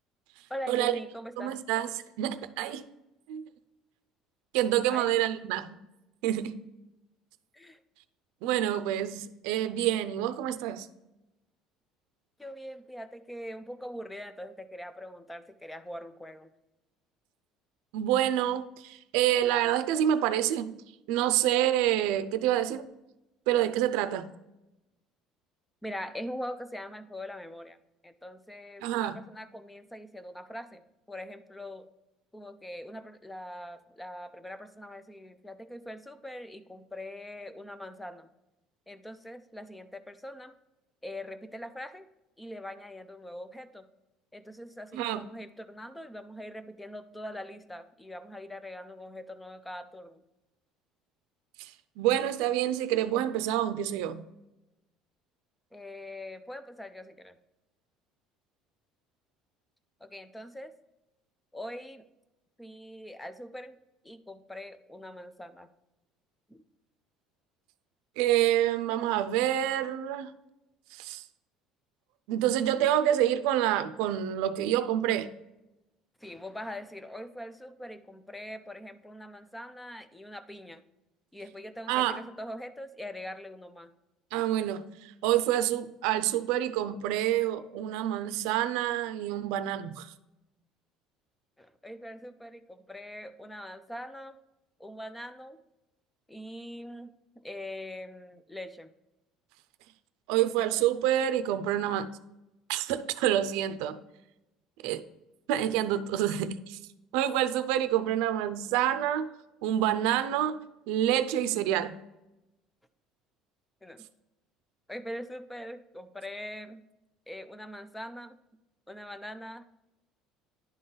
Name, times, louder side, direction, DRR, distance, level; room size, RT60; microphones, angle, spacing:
voice 1, 0.5-1.6 4.9-5.1 7.5-7.8 12.4-16.5 25.8-27.8 28.0-31.9 32.3-38.3 38.9-40.5 41.0-42.1 42.4-43.9 44.3-50.2 55.7-57.4 60.0-60.7 61.5-62.1 62.6-63.8 64.0-65.7 66.5-66.6 76.2-80.8 81.3-83.9 91.6-94.4 94.8-95.6 96.3-98.9 113.8-114.1 114.9-116.9 117.3-118.4 118.9-119.6, equal, 5° left, 11 dB, 0.4 m, -42 dB
voice 2, 1.4-1.9 2.2-2.8 3.3-3.4 4.5-5.8 6.2-6.5 8.4-10.9 17.9-20.7 21.1-22.8 23.5-24.3 28.8-29.1 44.9-45.2 51.6-51.7 52.0-54.2 68.2-70.3 71.0-71.2 72.3-75.3 81.9-82.2 84.3-84.8 85.2-90.1 100.3-102.1 102.7-104.0 104.8-105.0 105.5-106.8 107.1-109.2 109.6-110.6 110.9-112.0, right 11 dB, 80° right, 12 dB, 0.5 m, -27 dB
10.0 x 3.8 x 3.9 m, 0.93 s
cardioid pair, 165°, 0 cm